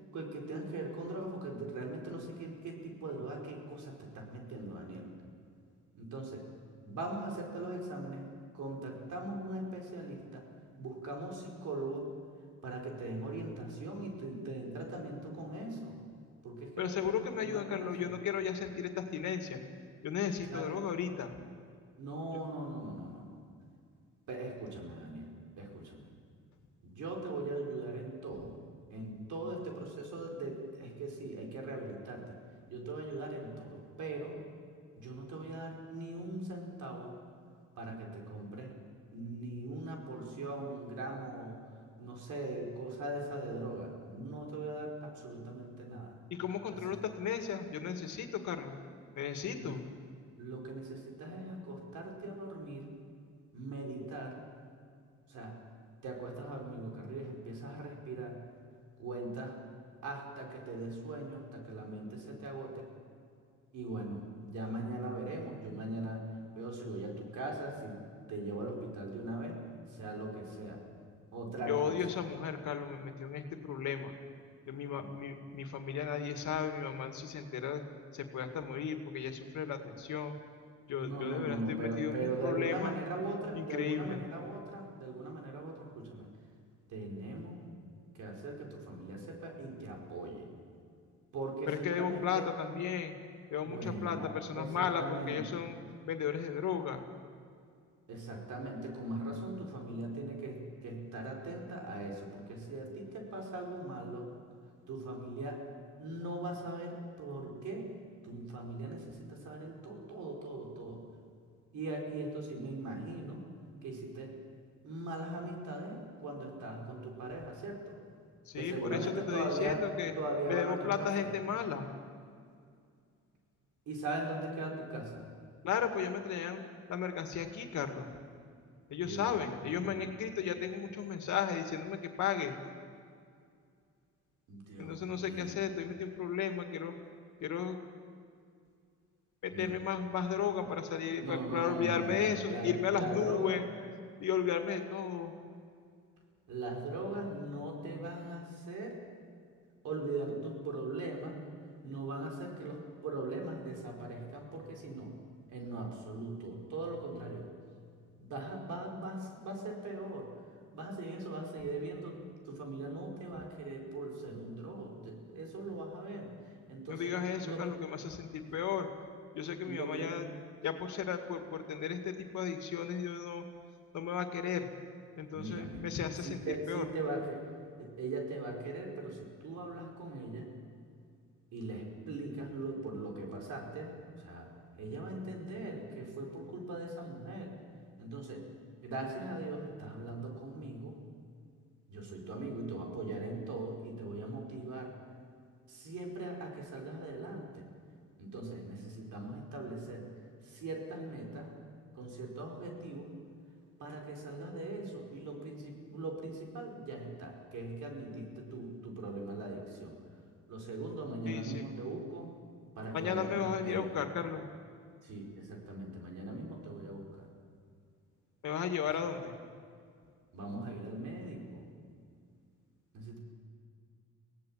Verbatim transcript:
que tenga que ver con drogas, porque realmente no sé qué, qué tipo de droga, qué cosas te estás metiendo, Daniel. Entonces, vamos a hacerte los exámenes, contactamos a un especialista, buscamos psicólogo para que te den orientación y te, te den tratamiento con eso. Porque es que... Pero seguro que me ayuda, Carlos. Yo no quiero ya sentir esta abstinencia. Yo necesito claro. droga ahorita. No, no, no, no, no. Pero escúchame, Daniel, escúchame. Yo te voy a ayudar en todo, en todo este proceso de, es que sí, hay que rehabilitarte. Yo te voy a ayudar en todo, pero yo no te voy a dar ni un centavo para que te compres ni una porción, un gramo, no sé, cosa de esa de droga. No te voy a dar absolutamente nada. ¿Y cómo controlo esta abstinencia? Yo necesito, Carlos. Necesito. Lo que necesitas es acostarte a dormir, meditar. O sea, te acuestas a dormir boca arriba, empiezas a respirar, cuentas hasta que te dé sueño, hasta que la mente se te agote. Y bueno, ya mañana veremos. Yo mañana veo si voy a tu casa, si te llevo al hospital de una vez, sea lo que sea. Otra Yo odio a esa mujer, Carlos, me metió en este problema. Yo, mi, mi, mi familia nadie sabe, mi mamá si se entera se puede hasta morir porque ella sufre la tensión. Yo, no, yo de verdad no, estoy pero, metido pero en un problema otra, increíble. De alguna manera u otra, de alguna manera u otra, escúchame, tenemos que hacer que tu familia sepa y te apoye. Porque pero es que debo plata también, debo mucha plata, personas malas porque ellos son vendedores de droga. Exactamente, con más razón tu familia tiene que, que estar atenta a eso, porque si a ti te pasa algo malo, tu familia no va a saber por qué. Tu familia necesita saber todo, todo, todo, todo. Y, y entonces me imagino que hiciste malas amistades cuando estabas con tu pareja, ¿cierto? Sí, por eso te estoy diciendo que le demos plata a gente mala. ¿Y sabes dónde queda tu casa? Claro, pues ya me traían la mercancía aquí, Carlos. Ellos saben, ellos me han escrito, ya tengo muchos mensajes diciéndome que pague. Dios. Entonces no sé qué hacer, estoy metido en un problema, quiero, quiero meterme más, más droga para salir, no, para, para no, olvidarme no, de eso, no, irme a las nubes y olvidarme de todo. Las drogas no te van a hacer olvidar tus problemas, no van a hacer que los problemas desaparezcan, porque si no, en lo absoluto, todo lo contrario, vas a, va, va, va a ser peor, vas a seguir eso, vas a seguir debiendo, tu familia no te va a querer por ser un drogo, eso lo vas a ver. Entonces, no digas eso, Carlos, que me hace sentir peor. Yo sé que mi mamá ya, ya por, ser, por, por tener este tipo de adicciones, yo no, no me va a querer, entonces mira, me se hace si sentir te, peor. Si te va a querer, ella te va a querer, pero si tú hablas con ella y le explicas lo, por lo que pasaste, o sea, ella va a entender que fue por culpa de esa mujer. Entonces, gracias a Dios estás hablando conmigo, yo soy tu amigo y te voy a apoyar en todo y te voy a motivar siempre a, a que salgas adelante. Entonces necesitamos establecer ciertas metas con ciertos objetivos para que salgas de eso, y lo, princip lo principal ya está, que es que admitiste tu, tu problema de la adicción. Lo segundo, mañana sí, mismo sí. te busco para mañana me vas a venir a buscar, Carlos. Sí, exactamente, mañana mismo te voy a buscar. ¿Me vas a llevar a dónde? Vamos a ir al médico.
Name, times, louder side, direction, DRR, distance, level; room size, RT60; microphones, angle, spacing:
voice 1, 0.1-5.1 5.9-6.4 6.8-10.4 10.8-12.1 12.6-16.0 16.4-17.2 17.4-18.1 20.5-20.7 22.0-23.4 24.3-26.1 26.8-28.6 28.9-32.4 32.7-34.4 35.0-37.1 37.8-38.7 39.1-41.6 42.0-46.1 46.7-46.9 49.6-49.8 50.4-52.9 53.5-54.4 55.3-55.6 56.0-58.4 59.0-59.6 60.0-62.9 63.7-66.3 66.5-68.0 68.3-69.6 69.9-70.8 71.3-72.0 75.0-75.1 81.0-86.3 86.9-87.6 88.1-90.4 91.3-92.5 93.6-95.7 98.1-104.3 104.9-105.6 106.0-107.9 108.2-111.0 111.7-113.4 113.8-114.3 114.8-118.0 118.5-121.3 123.9-125.3 129.0-129.3 129.6-130.1 134.5-135.5 139.5-139.7 140.6-140.7 141.2-143.6 146.5-149.0 149.8-151.4 151.8-155.2 155.5-157.5 158.2-160.3 160.7-162.2 162.4-167.1 167.4-167.7 168.5-168.6 169.6-170.2 175.3-175.8 176.2-177.4 177.8-180.5 181.5-184.5 184.8-187.5 188.0-188.4 188.8-191.0 191.9-194.9 195.7-197.7 198.2-200.1 200.4-201.5 201.9-203.2 203.8-210.0 210.5-212.3 212.7-214.0 215.0-217.3 220.3-221.7 222.9-223.2, right 2 dB, 75° right, 1 dB, 5.0 m, -40 dB
voice 2, 16.8-19.6 20.0-21.3 46.3-48.7 49.2-49.8 71.7-74.1 74.7-77.8 78.1-80.3 80.9-82.9 83.5-84.2 91.7-93.1 93.5-95.8 96.1-97.0 118.5-120.1 120.5-121.9 125.6-126.6 126.9-128.1 128.9-132.5 134.8-136.9 137.4-137.8 139.4-143.6 144.2-145.3 166.9-168.9 169.3-170.3 170.6-173.4 173.9-174.7 175.2-176.8 211.3-211.7 212.9-214.4 218.4-219.3, left 8 dB, 70° left, 6 dB, 2.1 m, -35 dB
24.5 x 17.5 x 7.5 m, 2.2 s
cardioid pair, 90°, 30 cm